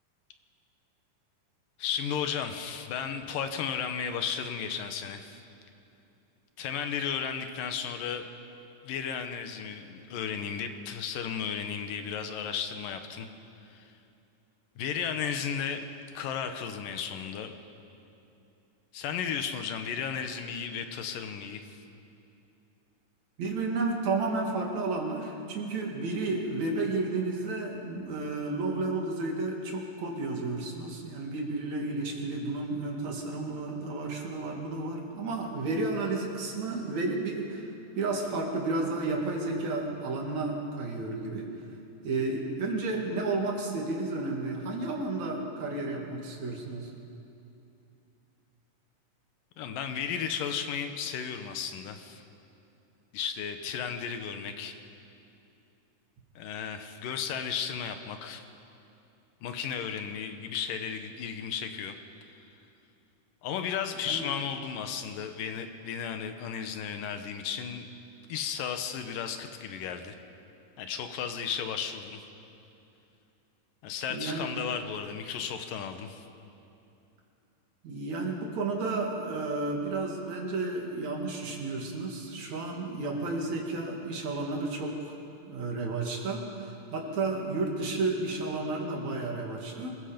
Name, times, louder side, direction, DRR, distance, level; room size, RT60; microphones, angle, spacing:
voice 1, 1.8-5.4 6.6-8.3 8.8-13.3 13.7-13.9 14.8-15.8 16.1-17.5 18.9-21.8 49.6-52.2 53.1-54.7 56.4-58.4 59.4-61.9 62.3-62.4 63.4-67.9 68.3-70.1 70.8-72.2 73.8-76.2, left 7 dB, 85° left, 7 dB, 2.8 m, -34 dB
voice 2, 23.4-37.7 38.0-41.5 42.0-46.9 64.1-64.3 74.1-74.5 77.8-85.2 85.5-90.0, right 3 dB, 60° right, 0 dB, 3.5 m, -32 dB
25.5 x 21.5 x 5.2 m, 2.7 s
omnidirectional pair, 3.8 m